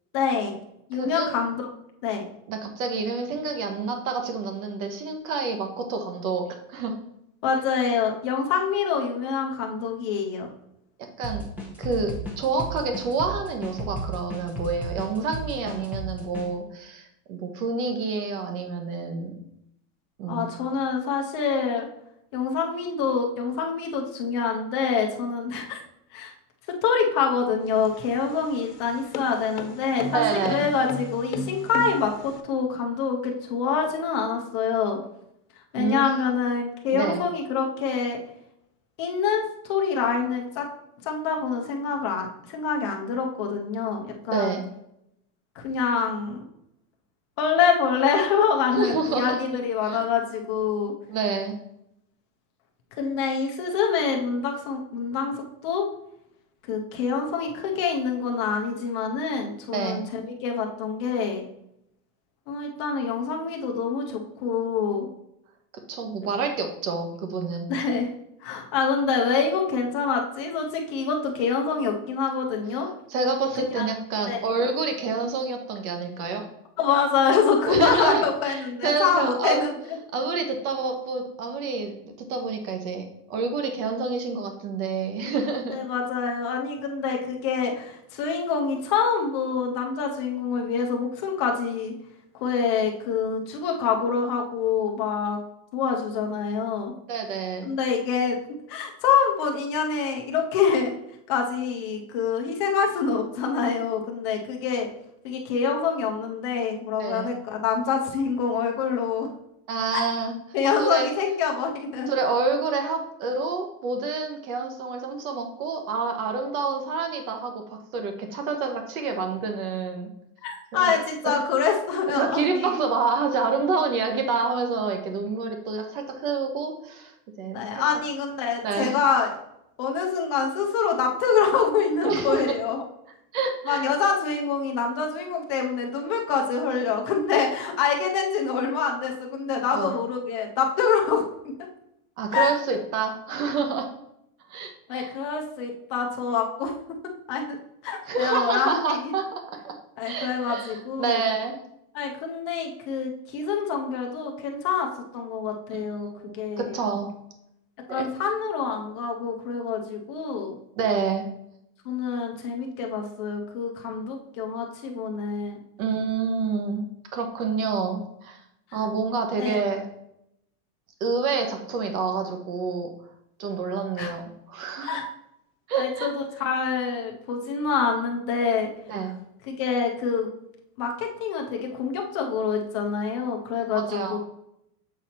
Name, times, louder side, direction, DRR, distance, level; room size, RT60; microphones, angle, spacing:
voice 1, 0.1-0.6 0.9-1.7 2.0-2.2 7.4-10.5 20.3-21.9 22.3-25.8 26.1-26.3 26.8-35.0 35.7-38.2 39.0-40.7 41.1-44.6 45.6-46.5 47.4-50.9 53.0-55.8 56.7-61.4 62.5-65.1 67.7-68.1 68.4-72.9 73.7-73.9 74.2-74.4 76.8-79.7 85.7-91.9 92.4-95.4 95.7-96.9 97.6-98.4 98.7-100.9 101.3-104.9 105.2-109.3 109.9-110.0 110.5-112.1 120.4-122.7 127.5-129.3 129.8-132.8 133.7-141.5 142.3-142.5 144.9-146.8 147.3-147.6 147.8-149.1 150.0-151.2 151.9-154.9 155.1-156.1 156.3-156.8 157.9-160.6 161.9-165.6 169.4-169.6 174.0-174.1 174.8-175.0 175.8-178.7 179.5-180.3 180.8-184.2, left 6 dB, 20° left, 2 dB, 0.3 m, -26 dB
voice 2, 0.9-1.4 2.5-6.9 11.2-11.4 11.8-19.3 20.2-20.5 30.1-30.7 35.8-36.1 36.9-37.2 44.3-44.6 48.7-49.4 49.8-50.0 51.1-51.6 59.7-60.0 65.9-67.7 73.1-76.4 77.6-79.7 80.1-82.0 82.3-85.8 97.1-97.7 107.0-107.3 109.7-110.3 110.8-111.1 112.1-120.1 120.7-120.9 121.2-121.4 122.1-127.8 128.6-129.0 132.0-132.5 133.3-133.9 139.7-139.9 142.2-143.9 144.5-145.1 148.1-149.7 150.0-151.6 155.7-157.1 157.9-158.1 160.8-161.2 165.8-166.8 167.1-168.4 168.7-169.8 171.0-172.9 173.4-174.2 174.5-175.0 175.7-176.1 178.9-179.1 183.7-184.2, right 4 dB, 60° right, 5 dB, 1.4 m, -28 dB
sound 1, 11.2-16.5, right 2 dB, 5° right, 0.9 m, -33 dB
sound 2, 27.6-32.4, left 5 dB, 70° left, 1.3 m, -35 dB
7.4 x 4.0 x 4.2 m, 0.79 s
supercardioid pair, 155°, 48 cm